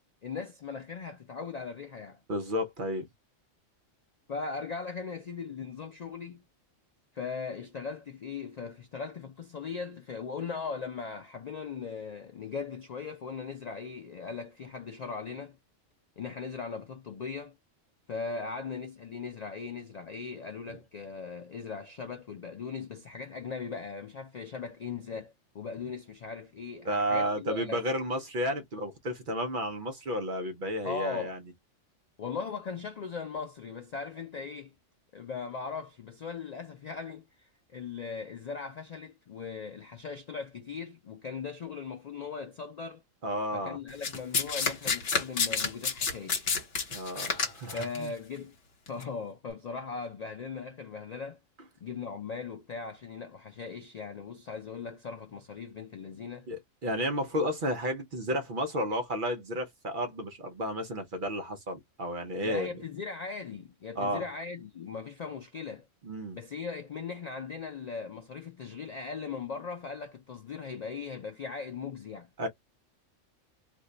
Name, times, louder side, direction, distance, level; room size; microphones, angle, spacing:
voice 1, 0.2-2.2 4.3-6.4 7.1-15.6 16.2-17.6 18.1-27.8 30.8-31.4 32.2-34.7 35.1-43.0 43.5-46.5 47.7-48.5 48.9-51.4 51.8-56.5 62.4-65.9 66.3-72.3, left 5 dB, 90° left, 0.3 m, -39 dB
voice 2, 2.3-3.1 26.8-31.4 43.2-43.8 46.9-48.1 56.5-62.7 64.0-64.2 66.0-66.4 72.4-72.5, equal, 50° right, 0.7 m, -32 dB
Domestic sounds home sounds, 44.0-48.0 48.9-49.0, left 5 dB, 65° left, 1.2 m, -29 dB
2.6 x 2.1 x 3.7 m
omnidirectional pair, 1.3 m